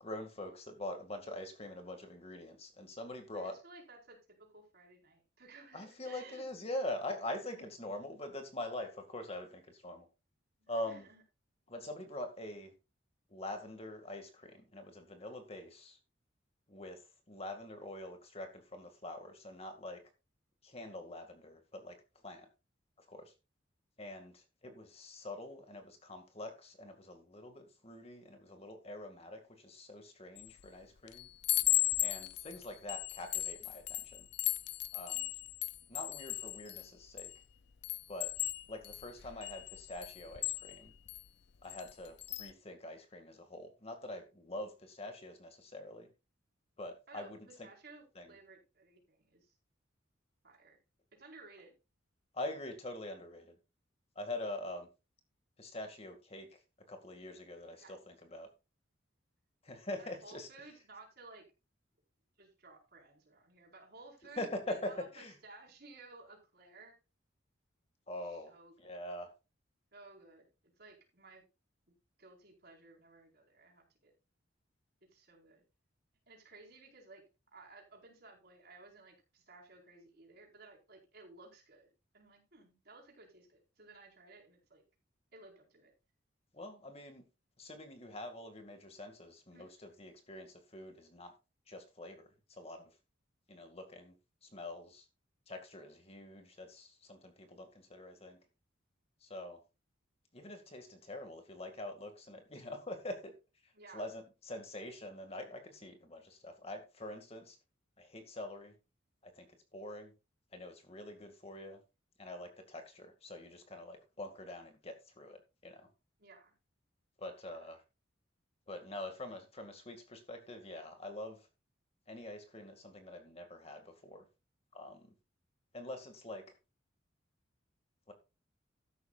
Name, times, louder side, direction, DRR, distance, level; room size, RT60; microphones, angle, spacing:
voice 1, 0.0-3.5 5.7-10.1 10.7-11.1 11.7-12.7 13.3-16.0 16.7-17.0 17.3-20.0 20.6-22.0 22.2-22.5 23.1-23.3 24.0-31.3 32.0-34.2 34.9-35.3 35.9-37.3 38.1-38.3 38.7-40.9 41.6-46.1 46.8-47.4 48.2-48.3 52.3-53.6 54.2-54.9 55.6-56.6 56.9-58.5 59.6-60.5 64.4-65.3 68.1-68.5 68.8-69.3 86.5-87.2 87.6-91.3 91.7-92.2 92.6-92.9 93.5-94.1 94.4-95.0 95.5-98.4 99.2-99.6 100.3-103.3 103.9-107.6 108.0-108.7 109.2-109.5 109.7-110.1 110.5-111.8 112.2-115.8 117.2-117.8 118.7-121.4 122.1-124.2 124.7-125.1 125.7-126.4 128.1-128.2, left 1 dB, 30° left, 5 dB, 2.1 m, -44 dB
voice 2, 3.3-6.7 7.5-7.9 10.6-11.2 47.1-49.5 50.4-50.8 51.1-51.7 57.7-58.0 60.0-61.4 62.4-66.9 68.2-69.0 69.9-71.4 71.9-74.1 75.1-75.6 76.3-77.2 77.5-84.8 85.3-85.9 89.5-89.9 103.7-104.1 116.2-116.5 117.5-117.7, right 3 dB, 55° right, 0 dB, 4.7 m, -57 dB
Chime, 30.4-30.7 31.1-37.4 37.8-41.2 41.7-41.9 42.2-42.5, left 18 dB, 55° left, 0.5 m, -36 dB
13.5 x 11.5 x 2.5 m, 0.28 s
head